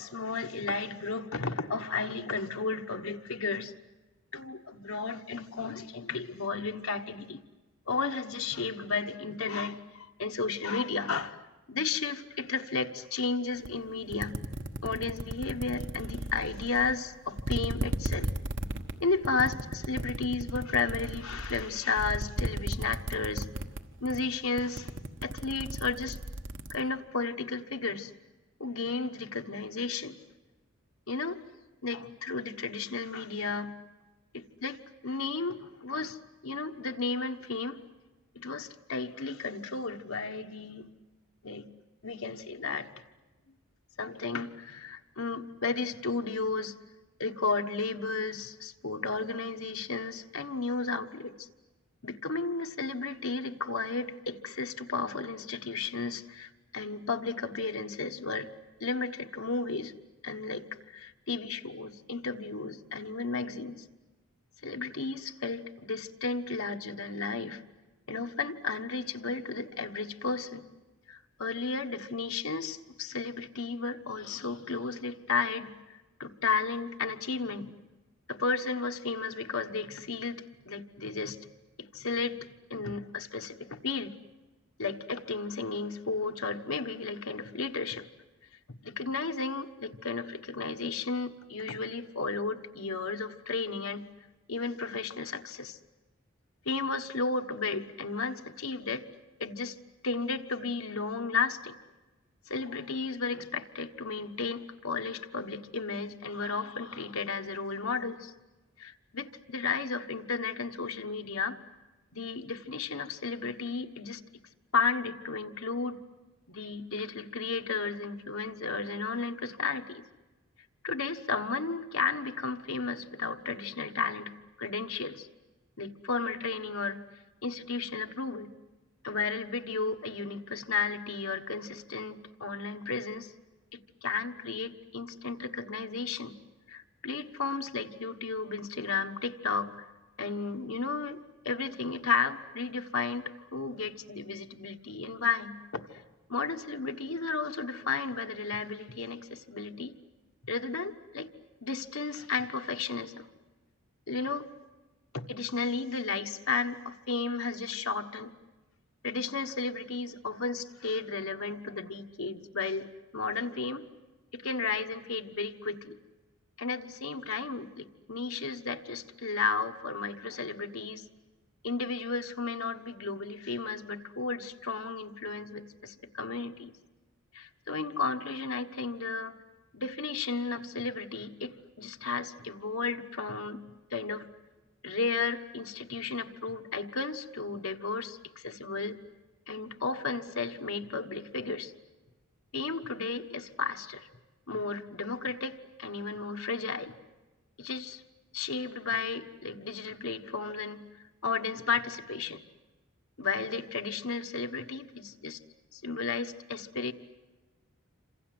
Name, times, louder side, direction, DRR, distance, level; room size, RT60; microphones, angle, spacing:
voice 1, 0.0-3.7 4.3-7.4 7.9-11.4 11.7-14.3 14.8-18.3 19.0-23.5 24.0-24.9 25.2-26.2 26.7-28.1 28.6-30.2 31.1-31.4 31.8-33.7 34.3-34.8 35.0-37.8 38.3-40.9 41.4-41.7 42.0-42.9 44.0-46.7 47.2-51.5 52.0-58.5 58.8-59.9 60.2-60.7 60.9-63.8 64.6-67.6 68.1-70.6 71.1-75.7 76.2-77.7 78.3-81.4 81.9-82.4 82.7-84.1 84.8-88.1 88.8-94.1 94.5-95.8 96.6-99.1 99.4-99.8 100.0-101.8 102.5-108.3 108.8-111.6 112.1-114.2 114.7-116.0 116.5-120.0 120.8-124.3 124.6-125.3 125.8-127.0 127.4-128.6 129.0-133.3 134.0-136.4 136.7-139.9 140.2-141.2 141.4-145.8 146.3-149.9 150.4-151.3 151.6-153.3 154.1-154.5 155.1-158.3 159.0-162.9 163.1-163.8 164.3-166.0 166.6-171.0 171.6-176.7 177.3-179.3 179.7-183.6 183.9-184.3 184.8-189.0 189.5-191.7 192.5-194.1 194.5-196.9 197.6-198.0 198.3-200.8 201.2-202.4 203.2-205.4 205.7-206.9, left 4 dB, 90° left, 5 dB, 1.3 m, -33 dB
sound 1, 13.6-13.7 14.1-17.0 17.4-23.8 24.0-24.3 24.6-26.8, right 1 dB, 60° right, 1.2 m, -34 dB
28.5 x 26.5 x 7.7 m, 1.2 s
head